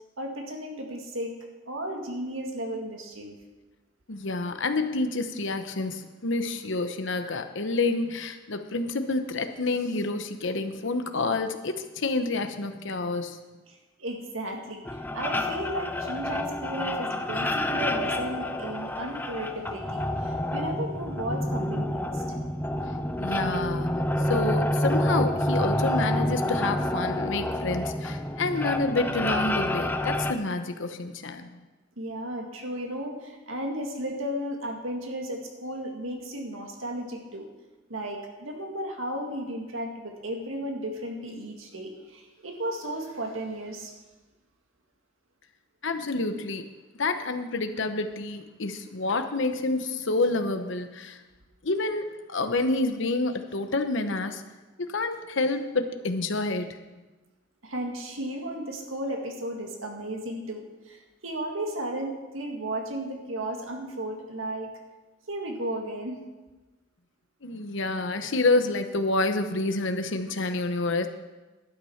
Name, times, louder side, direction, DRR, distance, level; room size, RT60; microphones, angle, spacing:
voice 1, 0.2-1.3 1.7-3.4 13.7-22.2 32.0-37.5 37.9-43.9 57.6-64.8 65.3-66.2, right 1 dB, 85° right, 2 dB, 2.0 m, -34 dB
voice 2, 4.1-13.4 23.2-31.5 45.8-46.7 47.0-51.2 51.6-54.4 54.8-56.8 67.4-71.1, left 3 dB, 65° left, 8 dB, 1.0 m, -28 dB
Night Metal Drag, 14.8-30.3, left 1 dB, 10° left, 0.6 m, -28 dB
12.0 x 9.4 x 5.8 m, 1.2 s
head